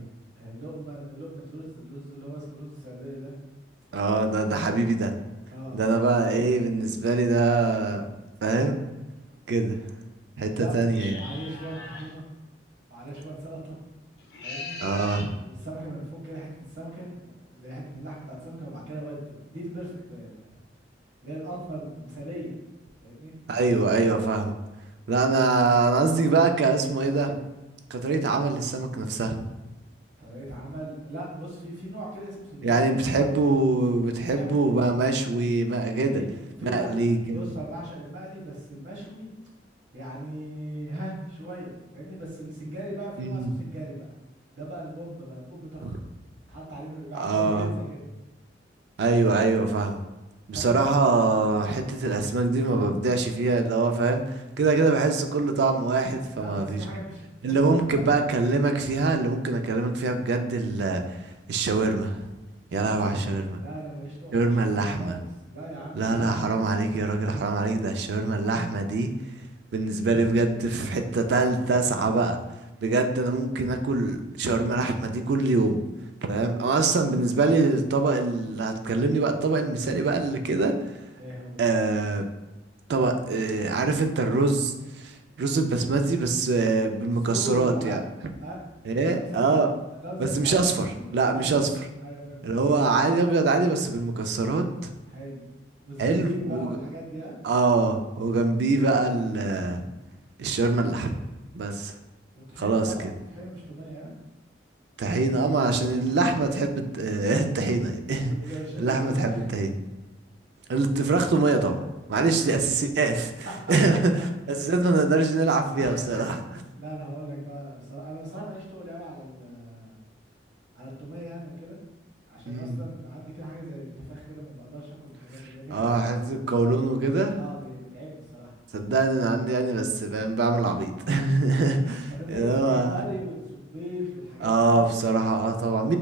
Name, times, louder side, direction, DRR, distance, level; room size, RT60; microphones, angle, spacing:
voice 1, 0.4-3.3 4.5-4.6 5.5-5.8 10.5-12.2 12.9-13.8 14.4-14.8 15.4-20.5 21.2-22.5 23.0-23.3 30.2-32.8 33.2-33.6 34.3-34.5 36.1-36.3 36.6-39.4 39.9-44.1 44.5-46.0 46.5-48.1 50.5-50.8 56.3-58.3 62.7-65.2 65.5-66.6 81.2-81.6 87.3-88.0 88.4-88.6 89.3-89.7 90.0-91.7 92.0-92.8 95.1-95.4 95.9-97.3 102.3-104.1 108.2-109.4 112.1-112.5 113.4-114.7 115.8-116.4 116.7-120.0 120.7-121.8 122.3-126.3 127.3-128.5 132.1-134.8, right 1 dB, 85° right, -4 dB, 1.4 m, -38 dB
voice 2, 3.9-5.1 5.7-8.1 8.4-8.8 9.5-9.8 10.4-11.2 14.8-15.3 23.5-24.5 25.1-27.4 27.9-29.4 32.6-36.1 36.7-37.5 43.2-43.5 45.8-45.9 47.2-47.7 49.0-50.0 50.5-54.2 54.6-56.8 57.4-61.2 61.5-62.2 62.7-63.6 64.3-65.2 65.9-69.1 69.7-72.4 72.8-75.8 76.2-80.7 81.6-82.3 82.9-84.7 85.0-85.1 85.4-88.0 88.9-89.7 90.2-91.7 92.4-94.9 96.0-96.7 97.4-99.8 100.4-101.1 101.5-101.9 102.6-102.9 105.0-108.3 108.8-109.7 110.7-111.8 112.1-113.3 113.7-114.1 114.5-116.4 122.5-122.8 125.7-127.4 128.7-133.0 134.4-136.0, right 3 dB, 65° right, 6 dB, 0.3 m, -24 dB
sound 1, 10.9-12.1 14.2-15.3, left 3 dB, 60° left, 0.5 m, -39 dB
3.4 x 3.0 x 2.3 m, 1.1 s
head